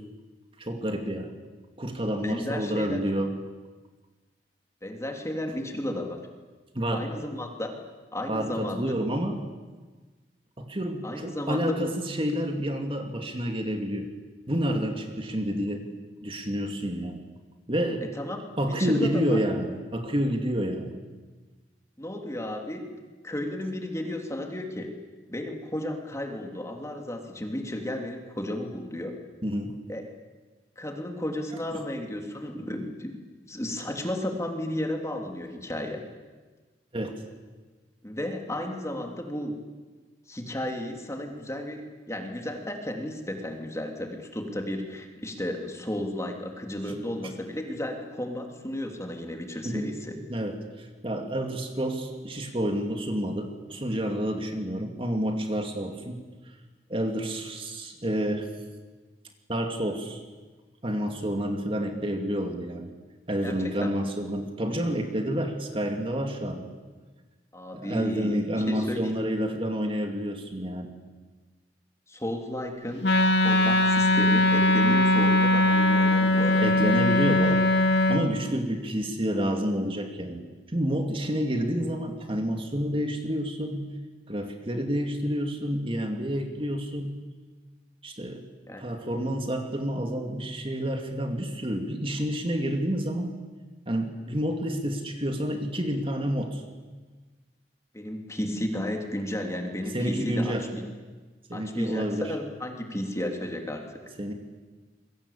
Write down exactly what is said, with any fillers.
Çok garip ya. Kurt adamlar Benzer şeyler saldırabiliyor. benzer şeyler Witcher'da da var. Aynı Var. zamanda aynı Var, zamanda katılıyorum ama atıyorum aynı çok zamanda bu alakasız şeyler bir anda başına gelebiliyor. Bu nereden çıktı şimdi diye düşünüyorsun ya. Ve e tamam akıyor Witcher'da da gidiyor var. yani. Akıyor gidiyor yani. Ne oluyor abi? Köylünün biri geliyor sana diyor ki benim kocam kayboldu. Allah rızası için Witcher gel benim kocamı bul diyor. Hı hı. E, kadının kocasını aramaya gidiyorsun. Saçma sapan bir yere bağlanıyor hikaye. Evet. Ve aynı zamanda bu hikayeyi sana güzel bir yani güzel derken nispeten güzel tabii tutup da bir işte Souls-like akıcılığında olmasa bile güzel bir kombat sunuyor sana yine Witcher Hı hı. serisi. Evet. Ya Elder Scrolls hiçbir oyununda sunmadı. Sunacağını da düşünmüyorum. Ama modçular sağ olsun. Elder e, Dark Souls animasyonlarını falan ekleyebiliyorlar yani. Elden Ring Gerçekten mi? animasyonlarını. Tabii canım eklediler. Skyrim'de var şu an. Abi Elden Ring bir şey söyleyeyim mi? animasyonlarıyla falan oynayabiliyorsun yani. Souls-like'ın kombat sistemi ekleniyorsa oyuna ben oyunu oynarım bu arada. Eklenebiliyor valla. Ama güçlü bir P C'ye lazım olacak yani. Çünkü mod işine girdiğin zaman animasyonu değiştiriyorsun, grafikleri değiştiriyorsun, E M B ekliyorsun. İşte Yani performans arttırma, azalmış şeyler falan bir sürü. Bir işin içine girdiğin zaman yani bir mod listesi çıkıyor sana iki bin tane mod. benim P C gayet güncel yani benim Seninki P C'de güncel. açmay Seninki açmayacaksa olabilir. hangi P C'yi açacak artık? Senin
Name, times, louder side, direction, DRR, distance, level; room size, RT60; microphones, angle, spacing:
voice 1, 0.6-1.4 1.8-3.3 6.7-7.1 8.3-9.4 10.6-14.1 14.5-15.9 16.2-17.2 17.7-18.0 18.6-20.9 29.4-29.7 36.9-37.2 46.9-47.0 49.6-49.9 50.3-56.2 56.9-58.5 59.5-60.2 60.8-62.9 63.3-66.7 67.7-70.9 76.6-77.8 78.1-80.4 80.7-83.9 84.3-87.1 88.0-88.4 88.8-93.3 93.9-96.6 99.9-100.7 101.5-102.3 104.2-104.3, equal, 30° right, 4 dB, 2.5 m, -29 dB
voice 2, 2.2-3.0 4.8-6.2 6.9-7.7 8.1-8.9 11.0-11.9 18.0-18.4 18.8-19.4 22.0-22.8 23.2-24.9 25.3-29.2 29.9-30.0 30.8-33.2 33.5-36.1 38.0-39.6 40.3-41.8 42.1-50.2 63.4-63.9 67.5-68.3 68.7-69.1 72.1-73.1 73.4-76.7 88.7-88.8 97.9-100.8 101.5-104.0, left 1 dB, 15° left, 2 dB, 3.2 m, -33 dB
Wind instrument woodwind instrument, 73.0-78.2, left 1 dB, 75° left, 2.7 m, -21 dB
28.0 x 22.5 x 8.6 m, 1.3 s
head